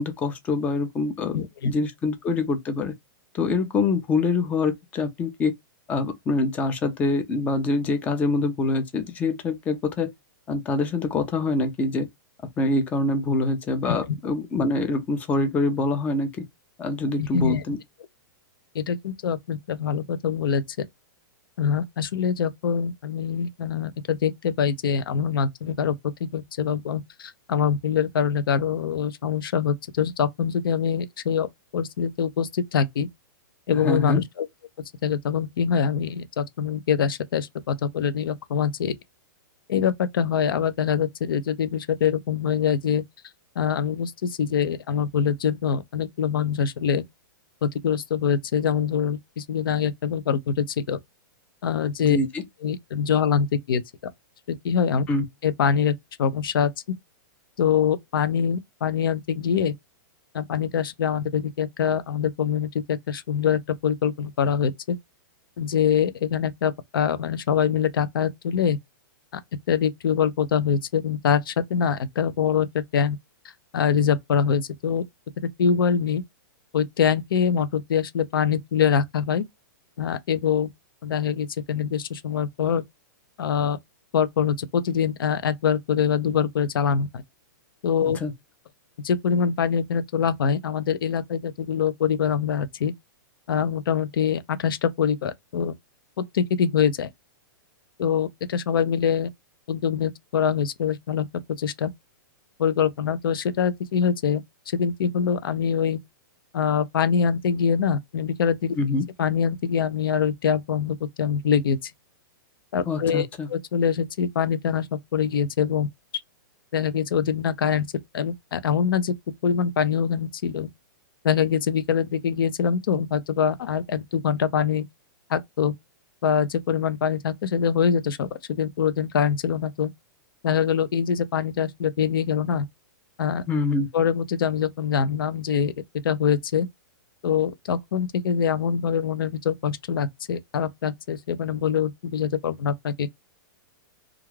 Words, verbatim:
মধ্যে কষ্ট বা এরকম আ হুম, হুম। জিনিস কিন্তু তৈরি করতে পারে। তো এরকম ভুলের হওয়ার ক্ষেত্রে আপনি কি আ মানে যার সাথে বা যে, যে কাজের মধ্যে ভুল হয়েছে সেটাকে কোথায় আ তাদের সাথে কথা হয় নাকি যে আপনার এই কারণে ভুল হয়েছে বা হুম, হুম। উ মানে এরকম সরি-টরি বলা হয় নাকি? আ যদি একটু হ্যাঁ, বলতেন। এটা কিন্তু আপনি একটা ভালো কথা বলেছেন। আ আসলে যখন আমি আ এটা দেখতে পাই যে আমার মাধ্যমে কারো ক্ষতি হচ্ছে বা ব আমার ভুলের কারণে কারো সমস্যা হচ্ছে। তো তখন যদি আমি সেই অ পরিস্থিতিতে উপস্থিত থাকি এবং হ্যাঁ, ওই হ্যাঁ। মানুষটাও যদি উপস্থিত থাকে তখন কি হয় আমি তৎক্ষণাৎ গিয়ে তার সাথে আসলে কথা বলে নিই বা ক্ষমা চেয়ে নিই। এই ব্যাপারটা হয়। আবার দেখা যাচ্ছে যে যদি বিষয়টা এরকম হয়ে যায় যে আ আমি বুঝতেছি যে আমার ভুলের জন্য অনেকগুলো মানুষ আসলে ক্ষতিগ্রস্ত হয়েছে। যেমন ধরুন কিছুদিন আগে একটা ব্যাপার ঘটেছিল। আ যে জি, জি। আমি জল আনতে গিয়েছিলাম। আসলে কি হয় আমার হুম। এ পানির একটা সমস্যা আছে। তো পানি, পানি আনতে গিয়ে আ পানিটা আসলে আমাদের এদিকে একটা আমাদের কমিউনিটিতে একটা সুন্দর একটা পরিকল্পনা করা হয়েছে। যে এখানে একটা আ মানে সবাই মিলে টাকা তুলে আ একটা ডিপ টিউবওয়েল পোতা হয়েছে এবং তার সাথে না একটা বড় একটা ট্যাংক আ রিজার্ভ করা হয়েছে। তো ওখানে টিউবওয়েল নেই। ওই ট্যাংকে মোটর দিয়ে আসলে পানি তুলে রাখা হয়। আ এবং দেখা গেছে একটা নির্দিষ্ট সময় পর আ পরপর হচ্ছে প্রতিদিন আ এক বার করে বা দুই বার করে চালানো হয়। তো আচ্ছা। যে পরিমাণ পানি ওখানে তোলা হয়, আমাদের এলাকায় যতগুলো পরিবার আমরা আছি, আ মোটামুটি আঠাশ টা পরিবার। তো প্রত্যেকেরই হয়ে যায়। তো এটা সবাই মিলে উদ্যোগ নিয়ে করা হয়েছিল। বেশ ভালো একটা প্রচেষ্টা, পরিকল্পনা। তো সেটাতে কি হয়েছে, সেদিন কি হলো আমি ওই আ পানি আনতে গিয়ে না, আমি বিকালের দিকে হু, হু। দেখছি পানি আনতে গিয়ে আমি আর ওই ট্যাপ বন্ধ করতে আমি ভুলে গিয়েছি। ও তারপরে আচ্ছা, আচ্ছা। চলে এসেছি, পানিটা না সব পড়ে গিয়েছে এবং দেখা গিয়েছে ওদিন না কারেন্ট ছিল এম এ এমন না যে খুব পরিমাণ পানিও ওখানে ছিল। দেখা গিয়েছে বিকালের দিকে গিয়েছিলাম তো হয়তোবা আর এক দুই ঘন্টা পানি থাকতো বা যে পরিমাণ পানি থাকতো সেটা হয়ে যেত সবার। সেদিন পুরো দিন কারেন্ট ছিল না। তো দেখা গেল এই যে, যে পানিটা আসলে বেরিয়ে গেল না, আ হুম, হুম। পরবর্তীতে আমি যখন জানলাম যে এটা হয়েছে, তো তখন থেকে যে এমনভাবে মনের ভিতর কষ্ট লাগছে, খারাপ লাগছে সে মানে বলে উঠ বুঝাতে পারব না আপনাকে।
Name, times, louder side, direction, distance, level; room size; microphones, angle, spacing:
voice 1, 0.0-2.9 3.3-5.5 5.9-10.1 10.5-12.1 12.6-16.4 16.8-17.8 33.7-34.2 52.0-52.4 55.1-55.2 88.2-88.3 108.8-109.0 112.9-113.5 133.5-133.9, left 3 dB, 15° left, 0.4 m, -25 dB
voice 2, 1.3-1.7 17.3-17.6 18.7-20.9 21.6-25.9 26.2-31.5 31.7-33.1 33.7-34.5 35.0-38.9 39.7-43.0 43.6-47.0 47.6-51.0 51.6-52.2 52.6-54.1 54.5-55.0 55.4-56.7 57.6-59.7 60.3-65.0 65.6-68.8 69.3-69.4 69.7-73.2 73.7-75.0 75.6-76.2 76.7-79.4 80.0-80.7 81.0-82.8 83.4-83.8 84.1-87.2 87.8-88.2 89.0-92.9 93.5-95.7 96.2-97.1 98.0-99.3 99.7-101.3 101.6-101.9 102.6-106.0 106.5-108.7 109.2-111.9 112.7-115.9 116.7-117.9 118.1-119.1 119.4-120.7 121.2-124.8 125.3-125.7 126.2-129.9 130.4-132.7 133.2-133.4 133.9-135.7 136.0-136.7 137.2-143.1, left 7 dB, 85° left, 0.5 m, -24 dB
2.4 x 2.3 x 3.1 m
hypercardioid pair, 160°, 11 cm